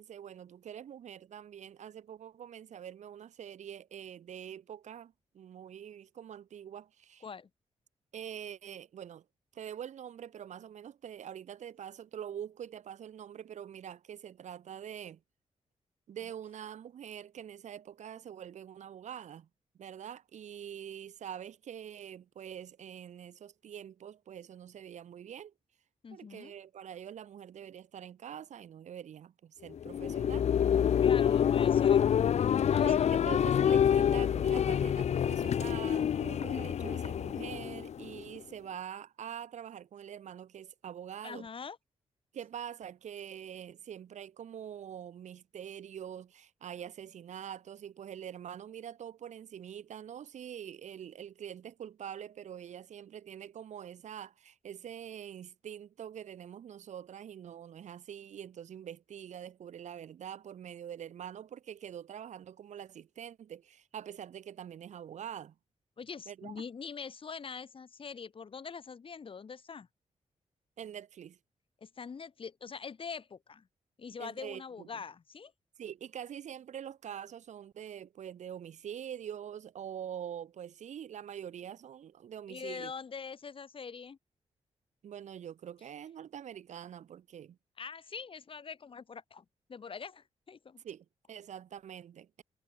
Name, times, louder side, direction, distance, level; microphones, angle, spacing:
voice 1, 0.0-7.2 8.1-9.2 9.5-15.2 16.1-19.5 19.8-25.5 26.1-30.5 32.8-41.5 42.3-65.5 66.3-66.5 70.8-71.4 74.2-75.0 75.8-82.9 85.0-87.6 90.8-92.4, right 9 dB, 90° right, 3.8 m, -45 dB
voice 2, 26.0-26.5 31.0-32.0 32.4-33.1 41.2-41.8 66.0-69.9 71.8-73.7 74.0-75.5 82.5-84.2 87.8-90.8, left 5 dB, 50° left, 3.5 m, -44 dB
sound 1, 29.7-38.4, left 9 dB, 70° left, 0.9 m, -27 dB
wide cardioid pair, 115°, 12 cm